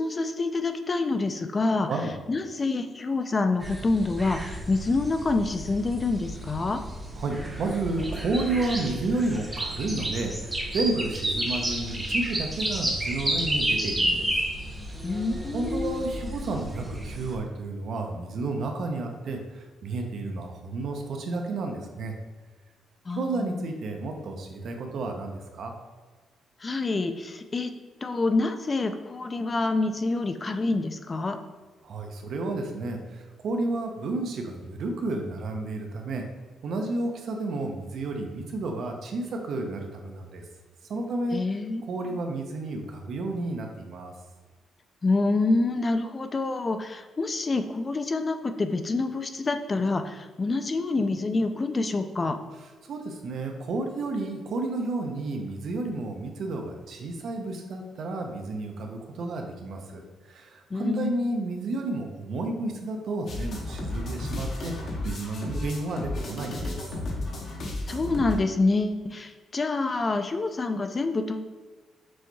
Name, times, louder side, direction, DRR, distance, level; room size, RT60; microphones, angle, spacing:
voice 1, 0.0-1.9 2.3-6.8 15.0-16.0 23.1-23.7 26.6-27.7 28.0-31.4 41.3-41.8 42.1-42.2 45.0-52.4 60.7-61.2 67.9-71.5, left 3 dB, 30° left, 8 dB, 0.3 m, -27 dB
sound 1, 3.6-17.4, right 1 dB, 15° right, 0.7 m, -31 dB
voice 2, 7.2-14.4 15.5-22.1 23.1-25.7 31.8-36.2 36.6-40.4 40.9-41.4 41.8-44.1 52.8-64.7 65.0-66.8, right 2 dB, 65° right, 3 dB, 0.6 m, -31 dB
sound 2, 63.3-68.4, left 2 dB, 60° left, 1.0 m, -33 dB
6.1 x 3.0 x 2.3 m, 1.4 s
cardioid pair, 90°, 0 cm